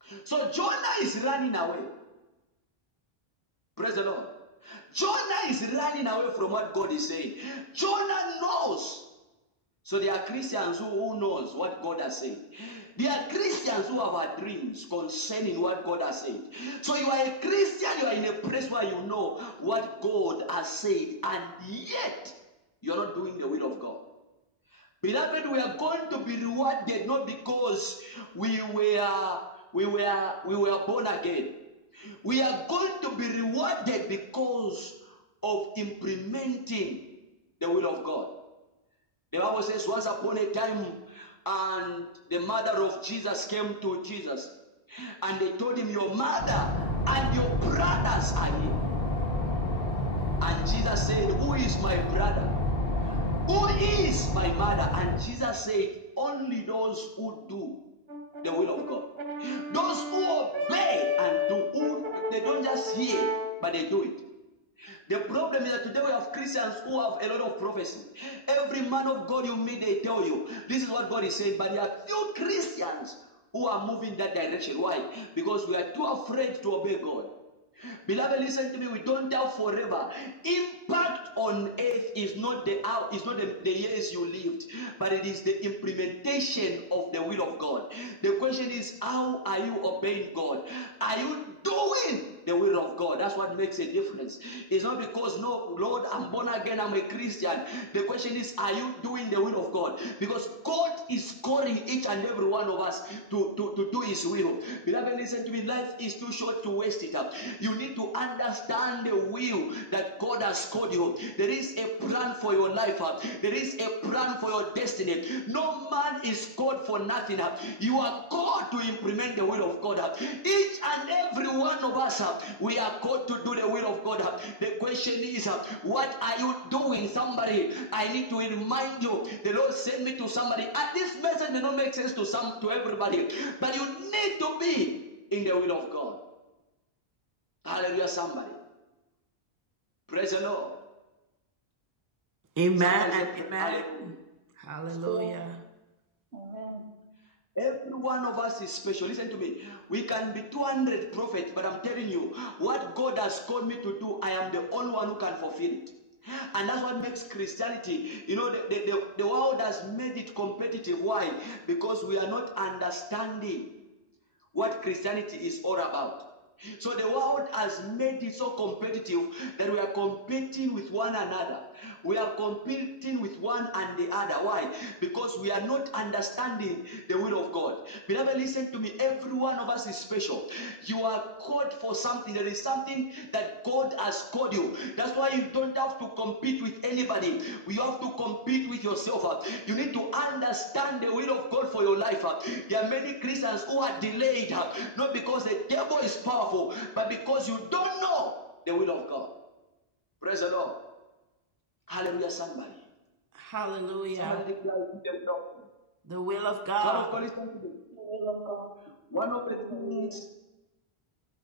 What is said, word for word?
So Jonah is running away. Praise the Lord. Jonah is running away from what God is saying. Jonah knows. So there are Christians who, who knows what God has said. There are Christians who have had dreams concerning what God has said. So you are a Christian, you are in a place where you know what God has said, and yet you are not doing the will of God. Beloved, we are going to be rewarded not because we were we were we were born again. We are going to be rewarded because of implementing the will of God. The Bible says once upon a time, and the mother of Jesus came to Jesus, and they told him, your mother and your brothers are here. And Jesus said, who is my brother? Who is my mother? And Jesus said, only those who do the will of God. Those who obey and do, who, they don't just hear, but they do it. The problem is that today we have Christians who have a lot of prophecy. Every man of God you meet, they tell you, this is what God is saying. But there are few Christians who are moving that direction. Why? Because we are too afraid to obey God. Beloved, listen to me. We don't have forever. Impact on earth is not the out, is not the, the years you lived, but it is the implementation of the will of God. The question is, how are you obeying God? Are you doing the will of God? That's what makes a difference. It's not because, no, Lord, I'm born again, I'm a Christian. The question is, are you doing the will of God? Because God is calling each and every one of us to, to, to do his will. Beloved, listen to me. Life is too short to waste it up. You need to understand the will that God has called you. There is a plan for your life. There is a plan for your destiny. No man is called for nothing. You are called to implement the will of God. Each and every one of us, we are called to do the will of God. The question is, what are you doing? Somebody, I need to remind you, the Lord sent me to somebody. And this message may not make sense to some, to everybody, but you need to be in the will of God. Hallelujah, somebody. Praise the Lord. Amen and amen. Hallelujah. Amen. Every one of us is special. Listen to me. We can be two hundred prophets, but I'm telling you, what God has called me to do, I am the only one who can fulfill it. And that's what makes Christianity, you know, the, the, the, the world has made it competitive. Why? Because we are not understanding what Christianity is all about. So the world has made it so competitive that we are competing with one another. We are competing with one and the other. Why? Because we are not understanding the will of God. Beloved, listen to me. Every one of us is special. You are called for something. There is something that God has called you. That's why you don't have to compete with anybody. You have to compete with yourself. You need to understand the will of God for your life. There are many Christians who are delayed, not because the devil is powerful, but because you don't know the will of God. Praise the Lord. Hallelujah, somebody. Hallelujah. Somebody the will of God. The will of God. One of the things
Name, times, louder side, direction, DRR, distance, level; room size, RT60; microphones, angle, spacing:
voice 1, 0.0-1.9 3.8-4.3 4.6-9.0 9.9-22.1 22.8-24.0 24.7-29.4 29.7-31.5 31.9-34.9 35.4-37.0 37.6-38.3 39.3-44.5 44.9-48.8 50.4-52.5 53.0-57.7 58.4-59.0 59.4-62.0 62.3-63.3 63.6-64.1 64.8-73.1 73.5-77.3 77.8-134.9 135.3-136.2 137.6-138.5 140.1-140.7 142.8-144.1 147.6-155.8 156.2-163.6 164.5-166.1 166.6-198.3 198.7-199.3 200.2-200.8 201.9-202.8 204.1-205.4 206.8-207.7 209.1-210.1, equal, 20° left, 0 dB, 0.8 m, -30 dB
sound 1, 46.4-55.2, left 1 dB, 60° left, 1.6 m, -28 dB
Brass instrument, 58.1-63.6, left 3 dB, 65° right, 1.4 m, -31 dB
voice 2, 142.6-143.2 143.5-144.1 144.6-145.5 203.3-204.4 206.0-207.1, right 4 dB, 20° right, 7 dB, 0.6 m, -29 dB
voice 3, 144.9-145.3 146.3-146.8 207.9-208.7 209.5-210.2, right 4 dB, 80° right, 2 dB, 1.8 m, -35 dB
14.5 x 13.0 x 2.6 m, 1.0 s
omnidirectional pair, 1.1 m